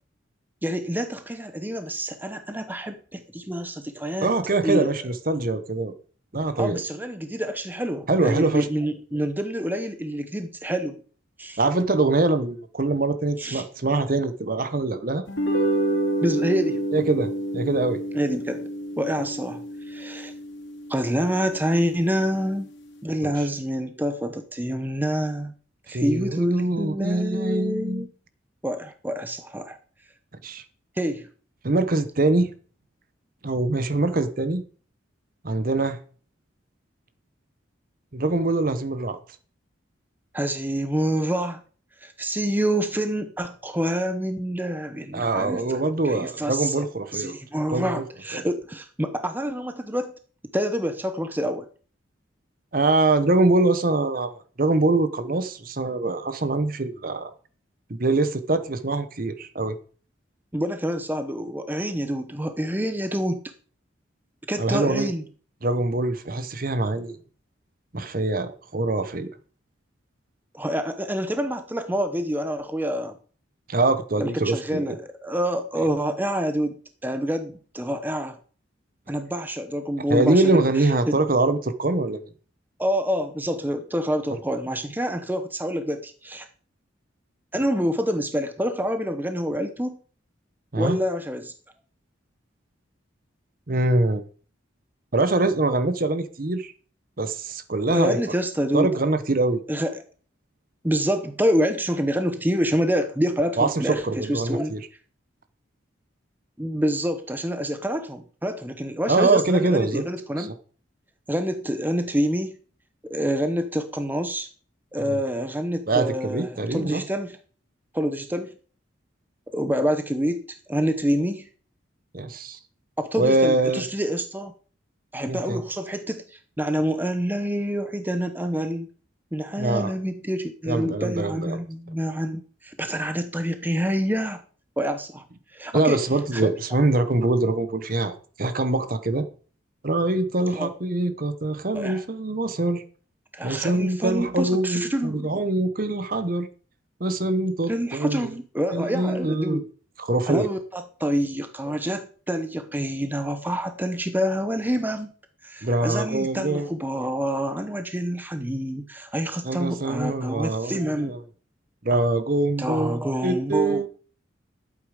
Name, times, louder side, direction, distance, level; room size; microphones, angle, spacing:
voice 1, 0.6-4.3 4.6-4.9 6.6-11.0 11.4-11.6 13.4-13.6 16.2-16.8 18.1-18.7 19.0-20.3 20.9-22.7 23.0-25.5 25.9-28.1 28.6-29.8 31.0-31.3 40.3-41.6 42.0-46.8 47.1-50.1 50.5-51.7 60.5-63.4 64.5-65.2 70.5-73.2 74.2-78.4 79.1-81.2 82.8-86.5 87.5-90.0 90.8-91.5 97.9-99.0 99.7-100.0 100.8-104.7 106.6-110.5 111.3-112.6 113.0-114.5 114.9-117.4 117.9-118.5 119.5-120.4 120.7-121.5 123.0-124.5 125.1-128.9 129.3-134.4 134.8-135.3 135.5-136.0 136.3-136.8 140.5-140.7 141.7-142.0 143.3-145.4 147.7-149.6 150.3-155.1 155.4-161.2 162.6-163.8, equal, 10° right, 0.8 m, -27 dB
voice 2, 4.2-5.9 6.3-6.8 8.1-8.7 11.6-15.2 16.9-18.0 23.2-23.3 25.9-28.1 30.4-30.6 31.6-32.5 33.4-34.6 35.4-36.0 38.1-39.2 45.1-47.3 47.7-48.0 48.3-48.4 52.7-57.3 57.9-59.8 64.6-65.1 65.6-67.2 67.9-69.3 73.7-75.0 80.1-82.3 90.7-91.0 93.7-94.2 95.1-96.7 97.2-98.2 98.7-99.6 103.6-104.8 109.1-110.0 110.4-110.5 115.0-115.2 115.9-117.0 122.1-122.6 123.2-123.8 125.3-125.6 129.6-129.9 130.6-131.6 135.7-139.3 139.8-142.8 143.4-146.5 147.0-148.3 148.7-149.6 150.0-150.5 155.6-156.7 159.4-161.2 161.8-163.9, right 2 dB, 45° right, 0.9 m, -24 dB
sound 1, 15.3-21.8, right 1 dB, 65° left, 2.8 m, -28 dB
11.5 x 8.4 x 4.9 m
head